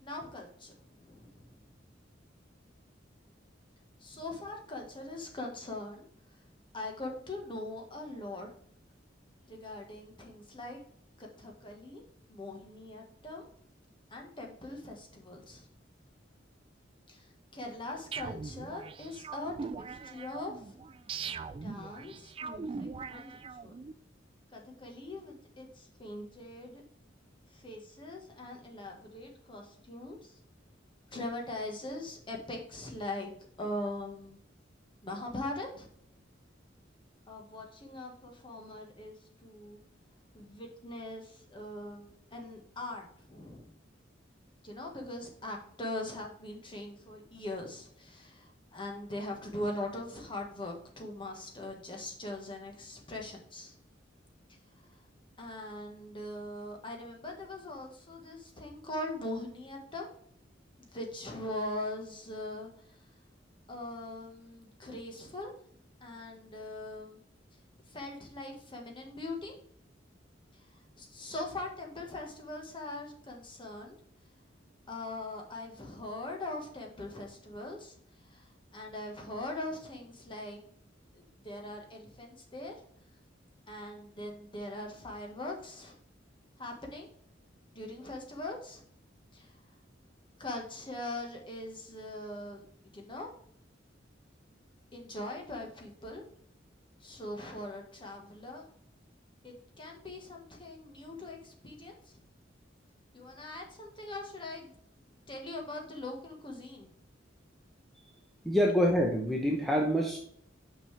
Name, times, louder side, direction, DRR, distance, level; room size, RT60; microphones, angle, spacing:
voice 1, 0.0-1.6 4.0-6.1 6.7-8.5 9.5-10.8 11.2-12.0 12.3-13.5 14.1-15.7 17.1-20.8 21.3-23.7 24.5-26.8 27.5-30.3 31.1-33.3 33.6-34.4 35.0-35.9 37.3-39.1 39.4-39.8 40.3-43.7 44.6-53.8 54.5-54.6 55.4-60.1 60.9-63.0 63.7-65.5 66.0-67.2 67.9-69.5 70.5-74.0 74.9-77.9 78.2-80.6 81.1-82.7 83.7-86.0 86.6-87.1 87.7-88.8 89.3-89.6 90.4-92.6 92.9-93.3 94.9-96.2 97.0-98.7 99.4-102.2 103.1-106.9, left 2 dB, 25° left, 1 dB, 1.4 m, -41 dB
sound 1, 18.1-23.9, right 5 dB, 30° right, 0.3 m, -41 dB
voice 2, 108.4-110.2, equal, ahead, -1 dB, 0.8 m, -26 dB
5.9 x 5.5 x 3.3 m, 0.64 s
head